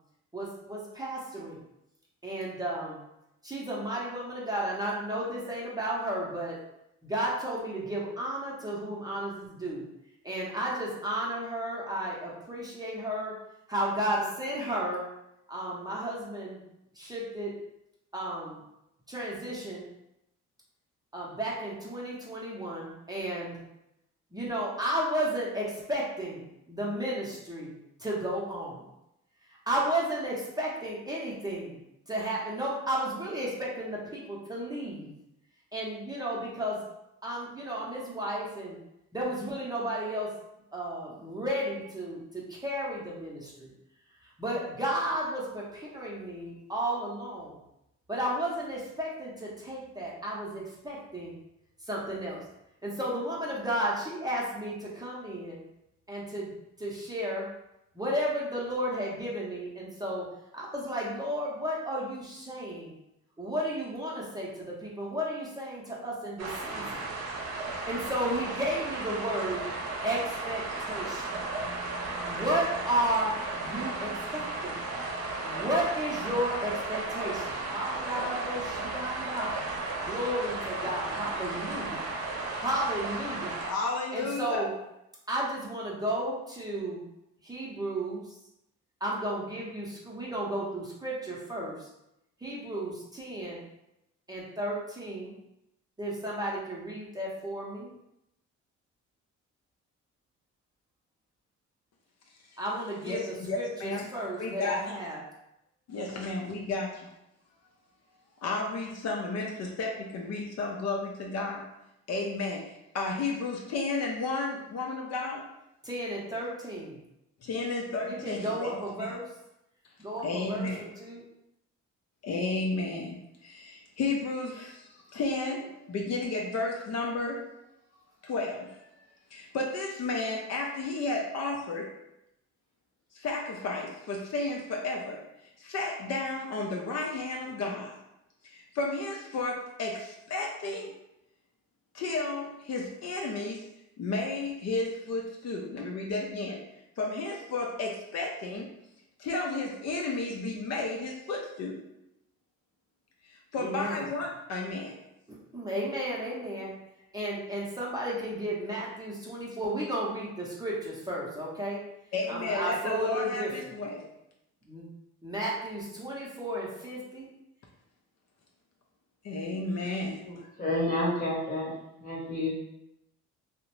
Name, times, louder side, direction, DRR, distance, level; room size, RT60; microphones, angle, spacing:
voice 1, 0.3-1.6 2.2-3.0 3.4-6.6 7.0-9.8 10.2-13.3 13.7-15.1 15.5-16.6 17.0-17.5 18.1-18.6 19.1-19.8 21.1-23.6 24.3-27.7 28.0-28.8 29.7-31.8 32.1-35.1 35.7-36.8 37.2-38.8 39.1-40.3 40.7-43.7 44.4-47.6 48.1-51.3 51.9-52.4 52.8-55.6 56.1-56.5 56.8-57.5 57.9-60.3 60.5-62.9 63.4-67.1 67.9-69.6 70.0-71.4 72.3-74.8 75.4-79.6 80.0-82.1 82.6-83.6 84.1-84.7 85.3-87.1 87.4-88.3 89.0-91.9 92.4-93.6 94.3-95.4 96.0-97.9 102.6-105.2 115.8-117.0 118.0-119.2 120.0-120.7 121.0-121.2 153.6-154.0 155.3-156.7 157.1-161.8 162.3-163.7 164.7-164.9 165.2-167.3, right 1 dB, 15° right, -5 dB, 0.7 m, -33 dB
sound 1, 66.4-83.7, right 3 dB, 60° right, 0.7 m, -35 dB
voice 2, 83.7-84.7 102.4-102.6 103.0-104.1 104.4-105.0 105.9-107.1 108.4-111.7 112.1-115.5 117.4-118.7 119.0-119.2 120.2-120.8 122.2-127.5 128.2-128.8 129.3-131.9 133.1-138.0 138.4-141.0 141.9-143.7 144.0-146.6 147.0-148.7 149.2-151.8 153.2-155.0 162.1-164.1 169.2-170.2, left 3 dB, 60° left, 0 dB, 0.5 m, -33 dB
voice 3, 169.8-171.7 172.0-172.5, left 1 dB, 30° left, -3 dB, 0.9 m, -31 dB
2.5 x 2.1 x 2.9 m, 0.84 s
cardioid pair, 90°, 30 cm